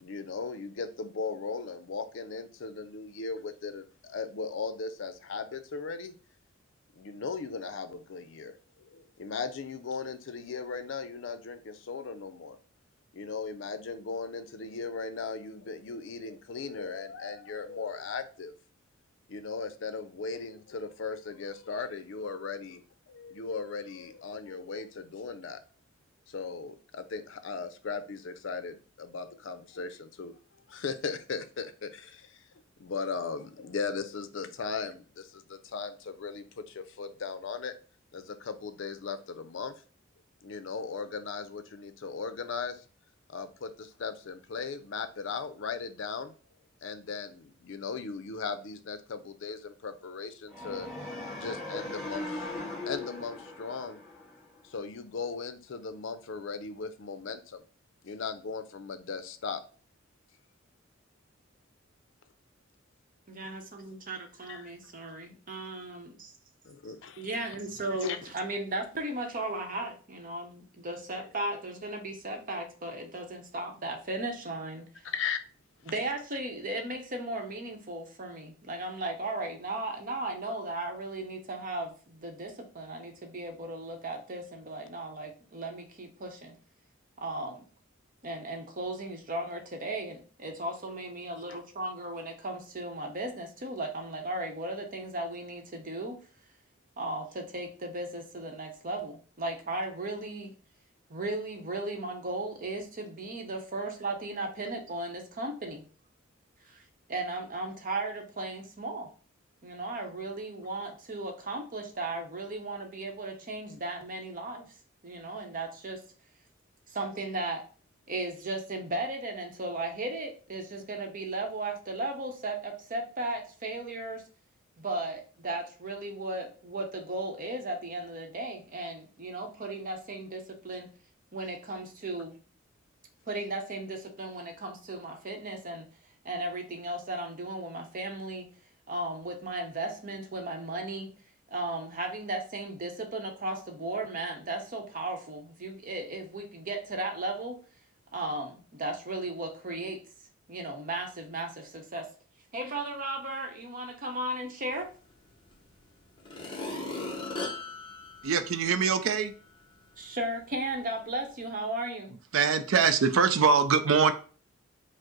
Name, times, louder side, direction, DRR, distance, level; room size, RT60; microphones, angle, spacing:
voice 1, 0.0-6.1 7.0-8.5 8.9-12.6 13.1-18.6 19.3-25.6 26.3-30.4 30.7-32.4 32.8-37.7 38.1-39.7 40.4-42.8 43.3-46.3 46.8-50.9 51.4-52.5 52.9-54.0 54.6-57.6 58.0-59.6 64.5-64.7 66.7-67.3 68.0-68.2 75.0-75.4 91.5-91.6, left 5 dB, 65° left, 10 dB, 0.5 m, -37 dB
sound 1, 50.5-54.6, left 2 dB, ahead, 1.9 m, -39 dB
voice 2, 63.3-66.3 67.2-75.1 75.9-86.5 87.2-87.6 88.2-96.2 97.0-100.5 101.1-105.9 106.7-106.8 107.1-109.1 109.6-114.7 115.0-116.0 116.9-117.6 118.1-124.2 124.8-130.9 131.3-132.4 133.3-135.9 136.2-138.5 138.9-141.1 141.5-147.6 148.1-150.0 150.5-152.1 152.5-154.9 160.0-162.1, right 2 dB, 45° right, 4 dB, 0.8 m, -36 dB
sound 2, 155.5-155.6 156.2-159.0 159.5-159.6, left 2 dB, 25° left, 0.8 m, -38 dB
voice 3, 158.2-159.3 162.3-164.1, right 5 dB, 85° right, 10 dB, 0.4 m, -23 dB
5.1 x 2.0 x 3.8 m, 0.39 s
head